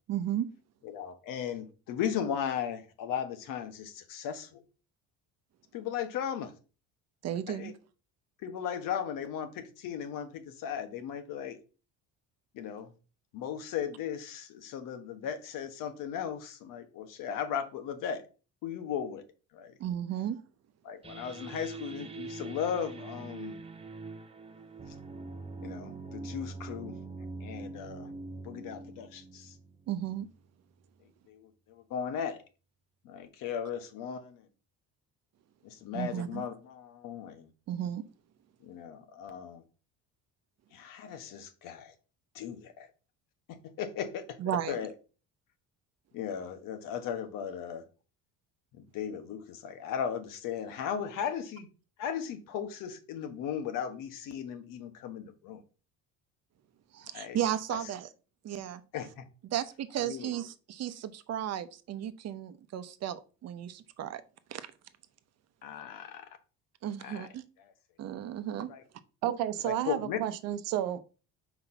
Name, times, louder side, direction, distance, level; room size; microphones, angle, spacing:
voice 1, 0.1-0.5 7.2-7.8 19.8-20.4 29.9-30.3 35.9-36.4 37.7-38.0 44.4-44.8 56.9-58.1 58.4-58.8 59.5-64.2 64.5-64.7 66.8-67.4 68.0-68.7, right 10 dB, 50° right, 0.8 m, -34 dB
voice 2, 0.8-4.6 5.7-6.5 7.5-7.7 8.4-11.6 12.5-12.9 13.3-18.2 18.6-19.2 19.5-19.8 20.8-23.6 24.9-25.0 25.6-26.9 27.4-28.1 28.4-29.6 31.3-32.4 33.0-34.5 35.6-37.5 38.6-39.6 40.7-41.9 42.3-42.9 43.5-44.4 44.7-44.9 46.1-47.8 48.7-51.7 52.0-55.6 57.1-57.4 58.9-59.2 60.0-60.3 65.6-66.3 67.0-67.3 68.7-68.8 69.6-70.2, left 8 dB, 75° left, 1.2 m, -37 dB
sound 1, 21.0-30.4, right 3 dB, 20° right, 0.7 m, -43 dB
voice 3, 69.2-71.0, right 11 dB, 85° right, 0.8 m, -31 dB
4.7 x 4.0 x 5.7 m
cardioid pair, 115°, 33 cm